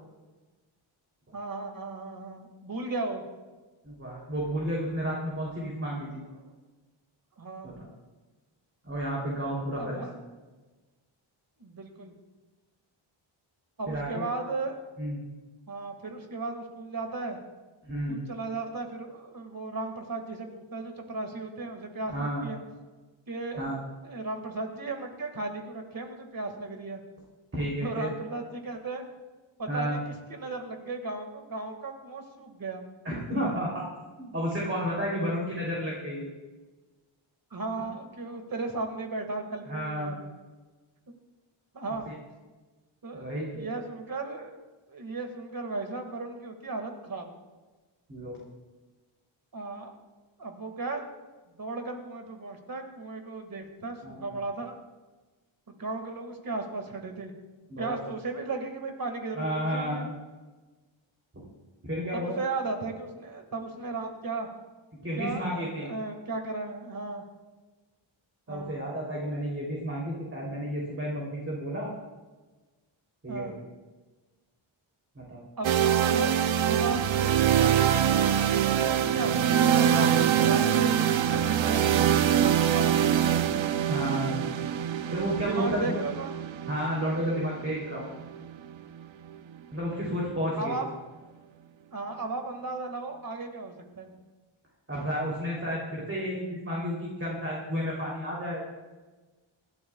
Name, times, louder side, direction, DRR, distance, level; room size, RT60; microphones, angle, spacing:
voice 1, 1.3-3.2 7.4-7.8 9.8-10.1 11.6-12.1 13.8-14.8 15.7-17.4 18.1-22.6 23.3-23.7 24.0-27.0 27.8-29.1 29.6-30.0 30.3-32.8 37.5-40.2 41.7-42.1 43.0-44.5 44.9-47.3 49.5-49.9 50.4-51.1 51.5-54.7 55.7-57.3 57.8-60.1 62.1-64.5 65.2-67.2 68.5-68.8 73.3-73.6 75.6-79.3 79.7-80.1 80.4-80.9 81.3-83.6 85.5-86.4 90.6-90.8 91.9-94.1, right 3 dB, 45° right, 4 dB, 1.9 m, -35 dB
voice 2, 3.8-6.2 7.6-7.9 8.8-10.2 13.9-14.2 15.0-15.2 17.8-18.2 22.1-22.4 23.6-23.8 27.5-28.1 29.7-30.0 33.0-33.9 34.2-36.3 39.7-40.1 42.1-42.2 43.1-43.7 48.1-48.4 54.0-54.4 57.7-57.9 59.4-60.0 61.3-61.5 61.8-62.4 65.0-65.9 68.5-71.9 73.2-73.6 75.1-75.4 83.9-84.4 85.1-86.0 86.7-88.1 89.7-90.8 94.9-98.7, equal, 25° right, -4 dB, 3.2 m, -32 dB
sound 1, 75.6-89.5, right 9 dB, 65° right, 0.7 m, -24 dB
26.5 x 12.0 x 2.3 m, 1.3 s
wide cardioid pair, 160°, 49 cm